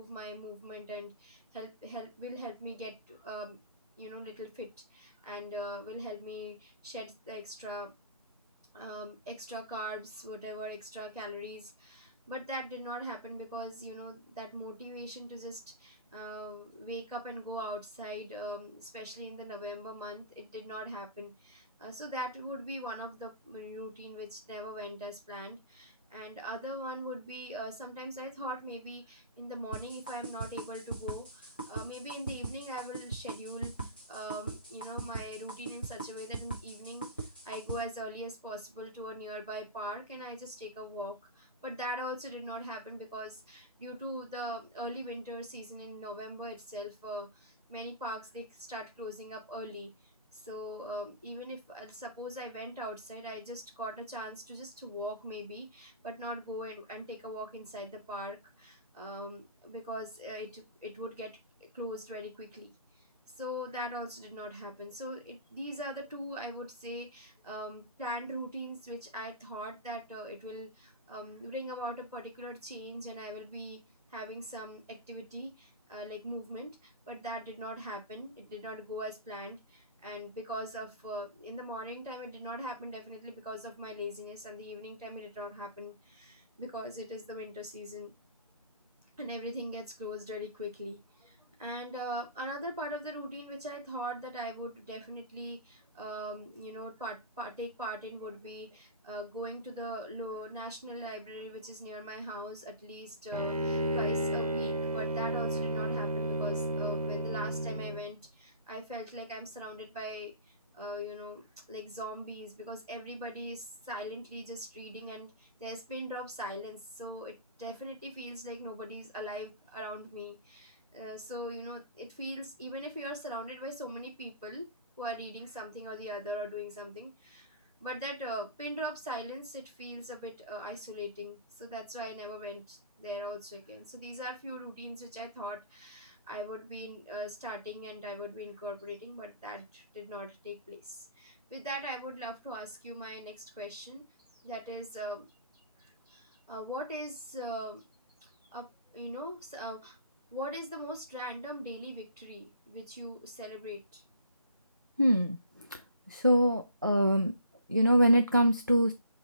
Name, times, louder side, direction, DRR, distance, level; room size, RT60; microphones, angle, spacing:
voice 1, 0.0-3.6 4.0-7.9 8.7-33.7 34.1-49.9 50.3-61.3 61.7-62.7 63.4-73.8 74.1-88.1 89.2-110.3 110.8-117.3 117.6-124.7 125.0-144.0 144.3-145.3 145.5-147.8 148.2-148.6 148.9-150.0 150.3-154.0, equal, 5° right, -13 dB, 1.1 m, -41 dB
sound 1, 29.7-37.8, right 3 dB, 15° left, 0.8 m, -39 dB
Bowed string instrument, 103.3-108.1, right 1 dB, 70° right, 1.0 m, -32 dB
voice 2, 155.0-155.4 155.7-155.8 156.1-157.3 157.7-158.9, equal, 30° right, 5 dB, 0.4 m, -24 dB
6.7 x 2.9 x 5.1 m, 0.21 s
figure-of-eight pair, 175°, 19 cm